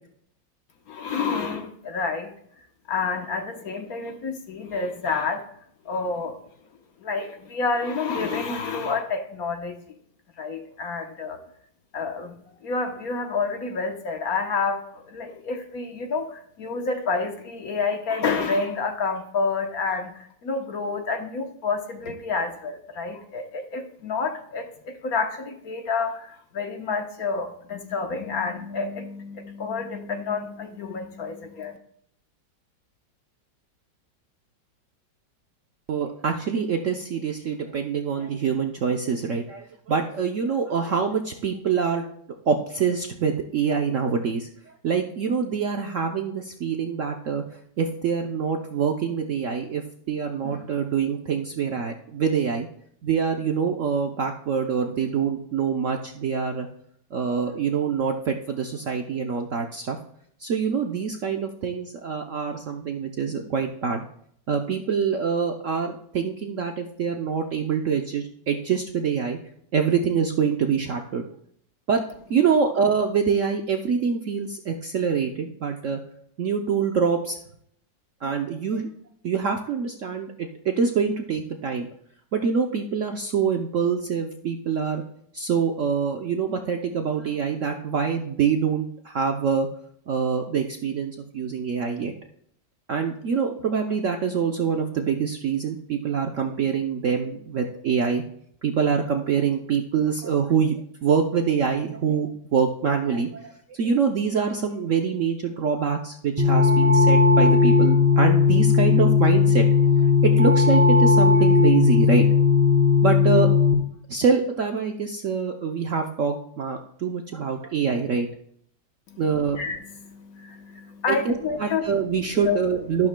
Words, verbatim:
Right. And at the same time, if you see this that, oh, like we are, you know, living through a technology, right? And uh, uh, you have you have already well said. I have, like, if we, you know, use it wisely, A I can bring a comfort and, you know, growth and new possibility as well, right? I- i- If not, it's it could actually create a very much uh, disturbing, and it, it it all depend on a human choice again. Uh, actually, it is seriously depending on the human choices, right? But uh, you know uh, how much people are obsessed with A I nowadays. Like, you know, they are having this feeling that uh, if they are not working with A I, if they are not uh, doing things where I, with A I, they are, you know, uh, backward, or they don't know much. They are, uh, you know, not fit for the society and all that stuff. So, you know, these kind of things uh, are something which is quite bad. Uh, people uh, are thinking that if they are not able to adjust, adjust with A I, everything is going to be shattered. But you know, uh, with A I, everything feels accelerated. But uh, new tool drops, and you you have to understand it. It is going to take the time. But you know, people are so impulsive. People are so uh, you know pathetic about A I, that why they don't have uh, uh, the experience of using A I yet. And you know, probably that is also one of the biggest reason people are comparing them with AI. People are comparing people's uh, who y- work with AI, who work manually. So you know, these are some very major drawbacks which has been said by the people. And these kind of mindset, it looks like it is something crazy, right? But uh, still, Taiba, I guess uh, we have talked ma- too much about AI, right? uh, Yes. I I guess think we that should. uh, we should uh, look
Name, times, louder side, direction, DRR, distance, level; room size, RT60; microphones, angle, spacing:
voice 1, 0.9-2.3 2.9-5.4 5.9-6.4 7.0-9.8 10.4-11.4 11.9-12.4 12.6-20.1 20.4-31.8 119.1-119.2 119.6-121.8 122.1-122.6, left 4 dB, 60° left, 5 dB, 1.3 m, -29 dB
voice 2, 35.9-42.0 42.5-44.5 44.8-49.8 50.1-52.7 53.0-56.7 57.1-60.0 60.4-64.0 64.5-69.4 69.7-71.3 71.9-72.0 72.3-76.0 76.4-77.4 78.2-78.9 79.2-81.9 82.3-85.0 85.3-89.7 90.1-92.1 92.9-98.2 98.6-109.7 110.0-112.2 113.0-113.5 114.1-118.3 119.2-119.6 121.1-123.1, right 6 dB, 60° right, 3 dB, 0.8 m, -25 dB
sound 1, 106.4-113.7, left 5 dB, 20° right, 2.0 m, -17 dB
12.0 x 11.5 x 2.2 m, 0.68 s
omnidirectional pair, 2.0 m